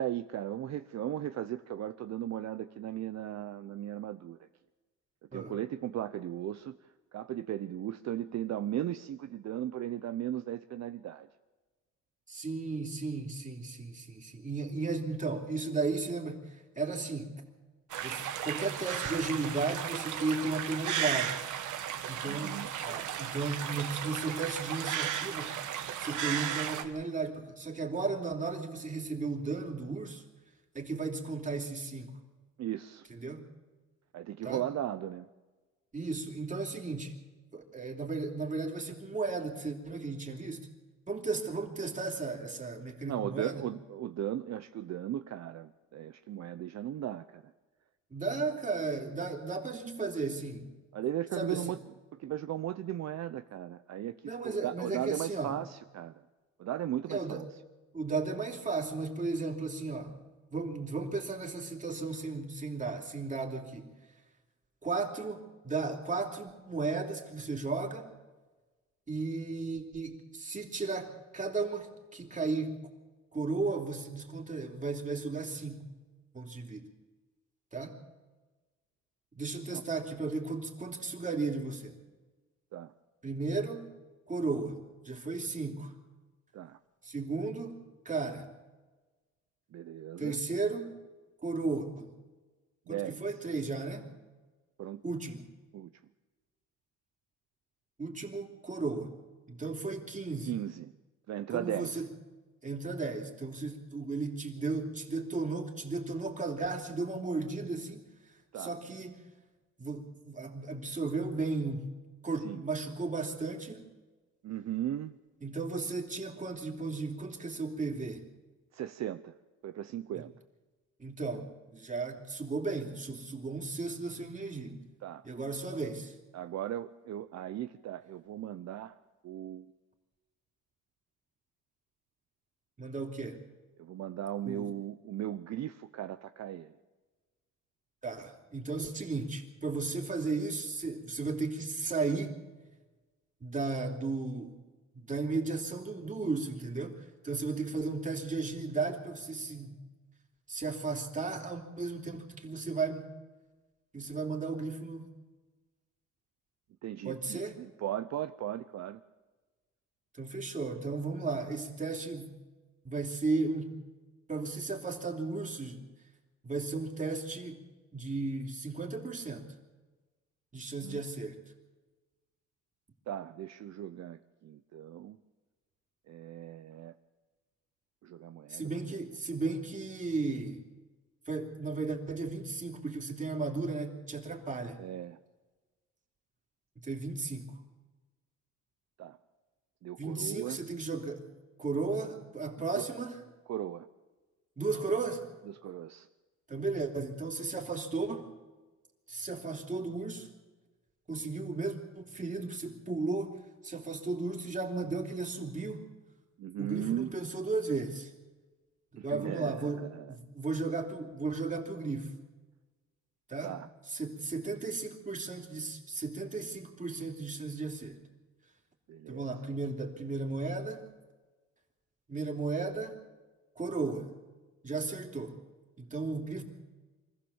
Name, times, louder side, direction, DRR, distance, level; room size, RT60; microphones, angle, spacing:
voice 1, 0.0-4.4 5.3-6.7 7.1-11.3 22.3-22.7 32.6-33.1 34.1-35.3 43.1-47.5 50.9-51.8 52.1-56.1 56.6-57.5 79.7-79.8 82.7-82.9 86.5-86.8 89.7-90.4 92.9-93.2 94.8-95.0 95.7-95.9 100.5-100.9 101.3-102.0 108.5-108.7 112.4-112.6 114.4-115.2 118.7-119.3 119.6-120.3 125.0-125.2 126.3-129.0 129.2-129.7 133.8-136.8 156.8-159.0 170.8-171.0 173.1-175.2 176.1-176.9 178.0-178.7 184.8-185.2 189.0-189.2 189.8-190.6 192.7-192.8 193.5-193.9 195.6-196.1 206.4-207.1 209.0-210.1 213.4-213.7 218.9-219.2, right 12 dB, 60° right, 10 dB, 0.8 m, -37 dB
voice 2, 12.3-17.4 18.0-21.4 22.1-25.6 26.0-30.2 30.7-32.2 33.1-33.5 34.4-34.6 35.9-37.1 37.5-40.7 41.1-43.6 48.1-50.7 51.3-51.6 54.2-55.5 57.1-57.5 57.9-60.2 60.5-63.9 64.8-68.1 69.1-72.8 73.3-75.9 76.3-76.9 77.7-78.0 79.3-81.9 83.2-83.9 84.3-84.8 85.0-85.9 87.0-88.4 90.2-91.0 91.4-92.1 92.9-94.1 95.0-95.5 98.0-99.1 99.5-100.5 101.5-102.1 102.6-108.0 108.5-109.2 109.8-111.9 112.2-113.9 115.4-118.3 120.1-120.2 121.0-124.8 125.2-126.1 132.8-133.4 134.4-134.7 138.0-142.3 143.4-144.5 144.9-149.8 150.5-153.1 153.9-155.1 157.0-157.6 160.1-162.4 162.8-163.7 164.3-165.9 166.4-167.6 167.9-169.5 170.5-171.4 178.5-180.6 181.3-184.8 186.8-187.6 190.0-191.2 191.6-193.2 194.6-195.3 196.5-198.3 199.1-200.3 201.1-205.8 206.6-208.1 208.9-212.1 213.3-213.5 213.9-218.0 219.1-220.8 222.1-222.9 223.6-224.1 224.6-225.4 225.8-226.4, right 3 dB, 25° right, 2 dB, 3.2 m, -35 dB
sound 1, 17.9-26.8, right 10 dB, 80° right, 1.6 m, -35 dB
25.0 x 15.0 x 7.2 m, 1.2 s
cardioid pair, 90°, 30 cm